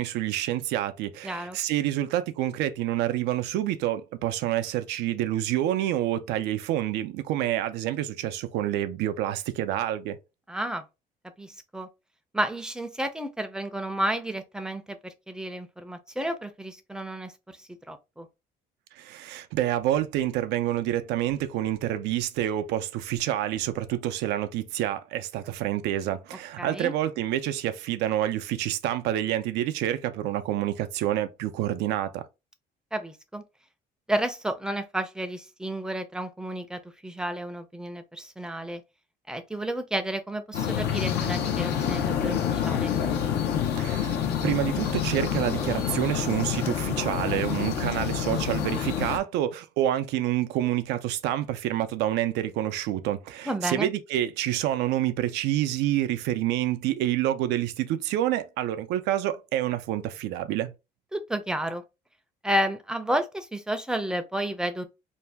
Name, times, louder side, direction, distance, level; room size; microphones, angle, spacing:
voice 1, 0.0-10.2 18.9-32.3 43.8-60.7, right 12 dB, 85° right, 0.4 m, -28 dB
voice 2, 1.2-1.6 10.5-10.8 11.4-11.9 12.3-18.3 26.6-26.9 32.9-33.4 34.1-38.8 39.3-42.9 53.5-53.9 61.1-61.8 62.4-64.9, right 1 dB, 5° right, 0.5 m, -31 dB
sound 1, 40.5-49.2, left 8 dB, 75° left, 0.6 m, -27 dB
2.6 x 2.2 x 3.3 m
cardioid pair, 110°, 17 cm